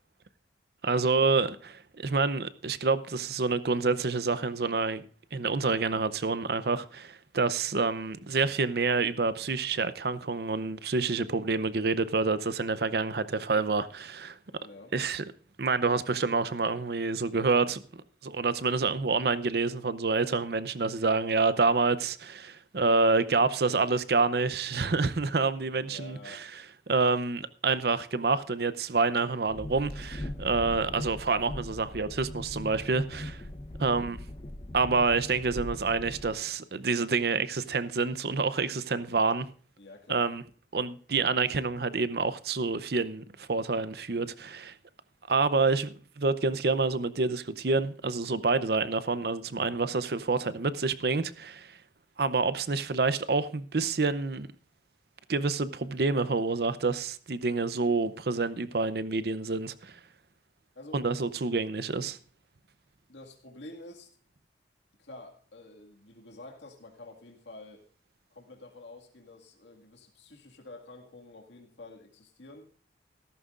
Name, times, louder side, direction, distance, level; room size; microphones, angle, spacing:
voice 1, 0.8-5.0 5.3-14.4 14.9-15.2 15.6-26.5 26.9-33.4 33.8-34.2 34.7-39.5 40.1-40.4 40.7-44.7 45.3-51.8 52.2-54.5 55.3-60.0 60.9-62.2, right 4 dB, 60° right, 0.7 m, -28 dB
voice 2, 14.6-14.9 25.7-26.4 33.8-34.1 39.8-40.3 60.8-61.0 63.1-64.1 65.0-67.8 68.3-72.7, left 2 dB, 85° left, 2.0 m, -48 dB
Train, 29.5-36.3, left 1 dB, 30° left, 0.9 m, -40 dB
15.0 x 13.5 x 2.5 m
head